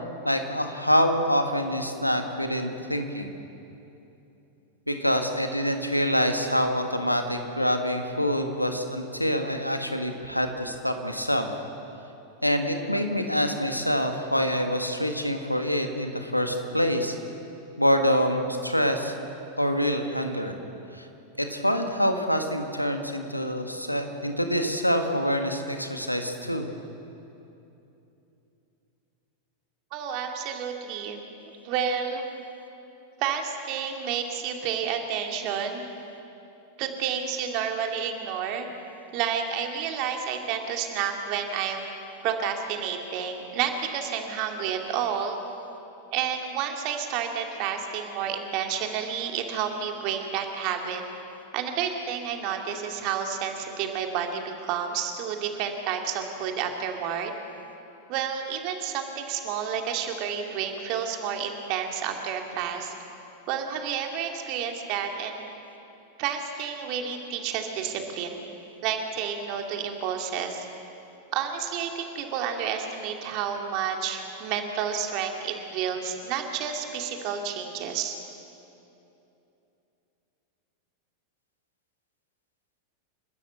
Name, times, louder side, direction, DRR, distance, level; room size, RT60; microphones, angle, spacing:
voice 1, 0.2-3.3 4.9-11.5 12.4-17.1 17.8-19.1 19.6-20.5 20.9-21.1 21.4-26.7, equal, 90° left, 6 dB, 1.6 m, -26 dB
voice 2, 29.9-31.2 31.6-32.2 33.2-35.8 36.8-38.7 39.1-41.9 42.2-45.4 46.1-51.0 51.5-57.4 58.1-63.0 63.5-65.5 66.2-68.4 68.8-70.7 71.3-78.2, right 7 dB, 45° right, 3 dB, 2.5 m, -30 dB
29.0 x 13.0 x 8.0 m, 2.9 s
figure-of-eight pair, 90°, 0 cm